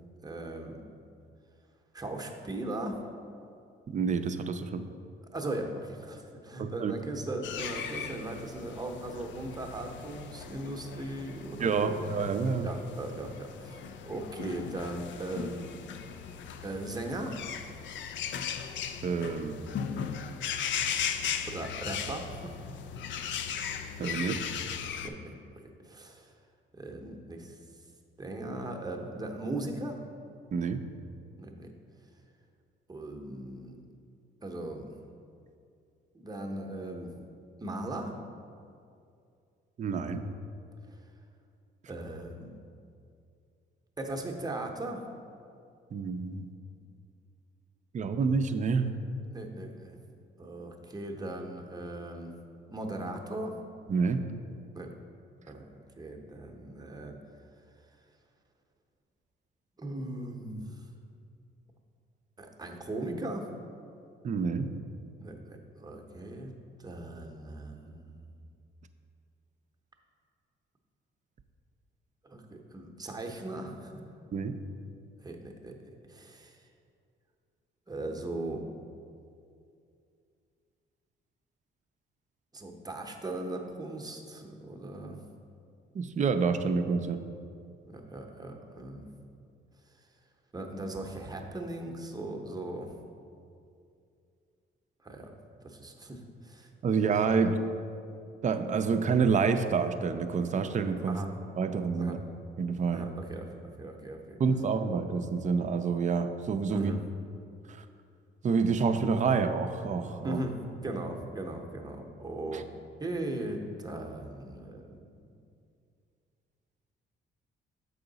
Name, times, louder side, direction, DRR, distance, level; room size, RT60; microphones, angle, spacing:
voice 1, 0.2-0.8 1.9-3.0 5.2-12.2 12.6-15.8 16.6-17.4 21.4-22.5 25.0-25.3 25.8-26.3 26.8-27.6 28.2-30.0 31.4-31.7 32.9-33.8 34.4-35.0 36.1-37.2 37.6-38.1 41.9-42.5 44.0-45.0 49.3-50.0 50.4-52.4 52.7-53.5 54.7-54.9 55.5-57.2 59.8-60.7 62.4-63.4 65.2-66.5 66.8-68.4 72.2-74.0 75.2-75.7 76.1-76.6 77.9-78.7 82.5-85.2 87.8-89.1 90.5-93.0 95.0-95.3 95.6-96.7 101.0-101.3 102.0-102.2 102.9-104.4 106.7-107.0 110.2-112.7 113.0-115.3, right 2 dB, 20° right, 2 dB, 0.8 m, -38 dB
voice 2, 3.9-4.8 6.6-6.9 11.6-12.7 19.0-19.6 24.0-24.4 30.5-30.8 39.8-40.2 45.9-46.4 47.9-48.9 53.9-54.2 64.2-64.7 74.3-74.6 85.9-87.2 96.8-97.6 98.4-101.2 101.6-102.2 102.6-103.1 104.4-106.9 108.4-110.4 112.5-112.6, right 5 dB, 40° right, 8 dB, 0.5 m, -28 dB
sound 1, 7.4-25.1, left 7 dB, 70° left, 0.5 m, -38 dB
6.9 x 5.5 x 3.9 m, 2.4 s
cardioid pair, 90°, 20 cm